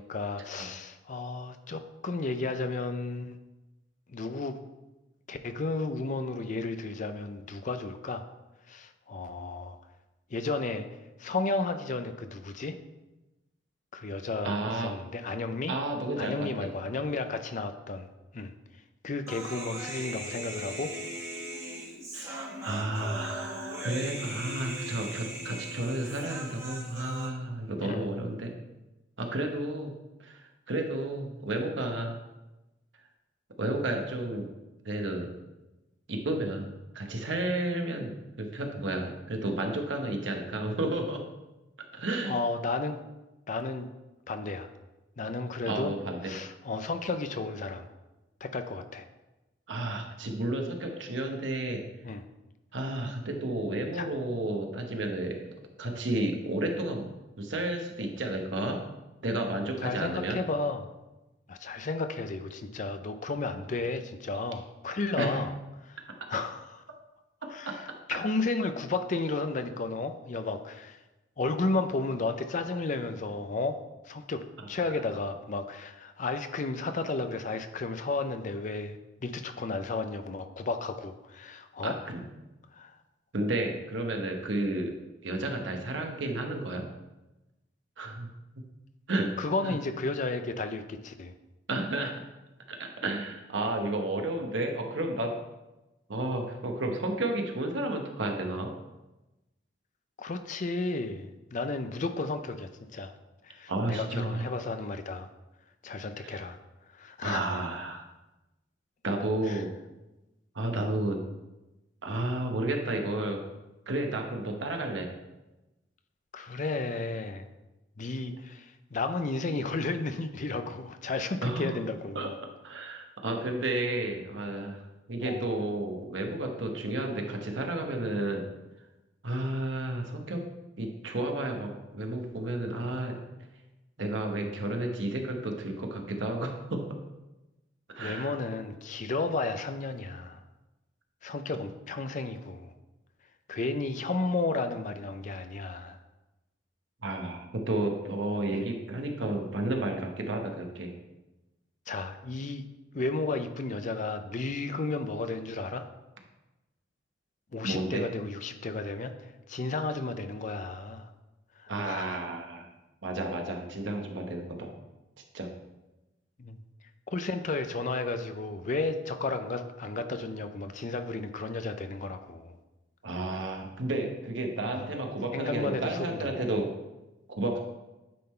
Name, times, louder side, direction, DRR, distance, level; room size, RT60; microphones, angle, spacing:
voice 1, 0.0-3.4 4.1-4.6 5.3-8.2 8.7-9.8 10.3-10.9 11.2-12.8 13.9-15.7 16.2-18.1 18.3-18.5 19.0-20.9 27.8-28.1 42.2-43.0 43.5-43.9 44.3-44.7 45.2-45.9 46.2-47.9 48.4-49.1 52.0-52.2 53.9-54.1 59.8-60.9 61.5-65.5 65.8-66.0 66.3-66.6 67.5-71.0 71.4-73.8 74.1-81.9 82.7-83.0 89.4-91.3 100.2-103.1 103.4-105.3 105.8-106.6 106.9-107.6 109.5-109.6 116.3-117.5 118.0-122.3 125.2-125.4 138.0-140.4 141.2-142.7 143.5-146.0 148.5-148.7 151.9-152.6 152.9-155.8 157.5-159.1 159.5-161.1 161.6-162.3 166.4-166.6 167.1-172.6 174.7-174.9 175.3-176.4, left 3 dB, 40° left, 9 dB, 0.5 m, -33 dB
voice 2, 14.4-14.9 15.7-16.7 22.1-28.5 29.2-29.9 30.2-32.2 33.6-34.5 34.8-35.3 36.1-36.7 36.9-41.2 41.8-42.4 45.7-46.3 49.7-51.8 52.7-55.5 55.8-57.1 57.4-58.8 59.2-60.4 65.2-65.4 68.1-68.2 81.8-82.2 83.3-84.9 85.2-86.8 88.0-88.3 89.1-89.3 89.6-89.8 91.7-92.2 92.7-95.3 96.1-98.7 103.7-104.6 106.2-106.4 107.2-108.0 109.0-109.7 110.5-111.2 112.0-113.4 113.9-115.1 121.4-121.8 122.1-122.3 122.6-124.8 125.1-128.5 129.2-130.4 130.8-133.2 134.0-136.8 137.9-138.3 147.0-151.0 157.6-158.0 161.7-162.7 163.0-164.7 165.3-165.5 173.0-176.7 177.4-177.6, right 1 dB, 80° right, 3 dB, 1.1 m, -32 dB
Human voice, 19.3-27.3, right 1 dB, 15° right, 1.2 m, -39 dB
9.3 x 3.8 x 4.3 m, 1.0 s
head